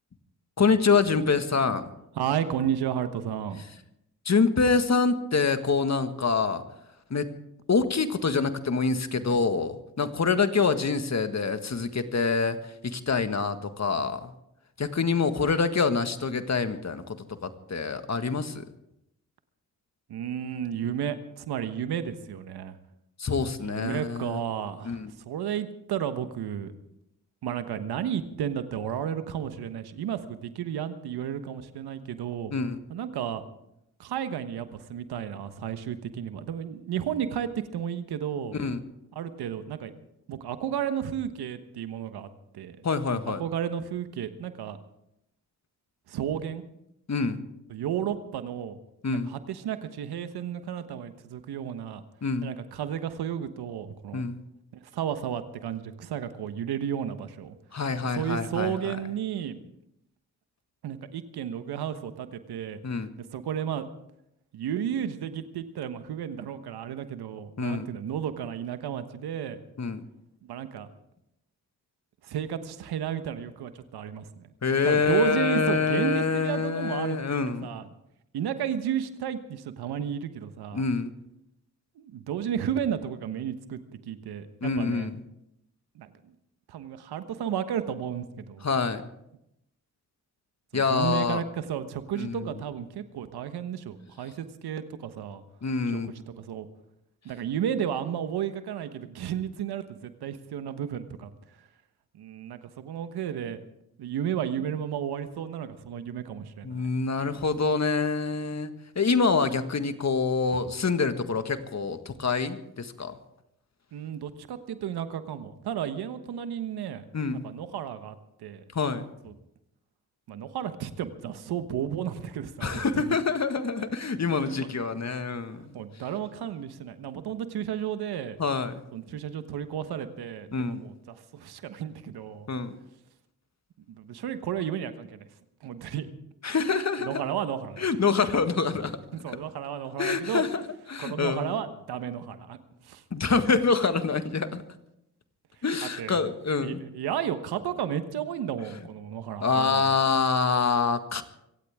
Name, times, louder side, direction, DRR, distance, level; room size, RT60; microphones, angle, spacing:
voice 1, 0.6-1.9 4.2-6.6 7.1-7.3 7.7-14.3 14.8-18.6 23.2-24.4 24.8-25.1 32.5-32.8 38.5-38.8 42.8-43.4 47.1-47.4 49.0-49.3 52.2-52.5 54.1-54.4 57.7-59.0 62.8-63.1 67.6-67.8 69.8-70.1 74.6-77.7 80.7-81.1 84.6-85.2 88.6-89.0 90.7-91.4 92.1-92.5 95.6-96.1 106.6-113.2 117.1-117.4 118.7-119.1 122.6-125.8 128.4-128.8 130.5-130.8 132.5-132.8 136.4-137.2 137.8-139.0 140.0-140.6 140.9-141.5 143.1-144.6 145.6-146.8 149.4-151.2, left 4 dB, 45° left, 9 dB, 1.7 m, -26 dB
voice 2, 2.2-3.6 20.1-22.8 23.6-26.7 27.4-32.5 32.9-33.4 34.0-38.6 39.1-39.9 40.3-42.3 42.5-42.9 43.1-44.8 46.1-46.6 47.7-48.8 49.1-52.0 52.4-54.2 54.8-57.6 58.1-59.6 60.8-62.8 63.3-63.8 64.5-69.6 70.4-70.9 72.2-74.4 74.8-77.2 77.6-77.8 78.3-80.8 82.0-83.8 84.1-85.1 85.9-86.1 86.7-88.7 90.7-95.4 95.9-96.0 96.4-96.7 97.2-101.3 102.1-103.6 104.0-106.9 113.9-117.0 117.4-118.6 119.2-119.3 120.3-123.0 124.3-124.7 125.7-128.4 128.9-132.5 133.9-135.3 135.6-136.1 137.0-137.8 139.2-140.4 141.0-142.6 142.8-143.0 145.8-146.2 146.6-149.9, right 9 dB, 80° right, 11 dB, 1.3 m, -33 dB
24.0 x 16.5 x 3.6 m, 0.81 s
supercardioid pair, 40°, 38 cm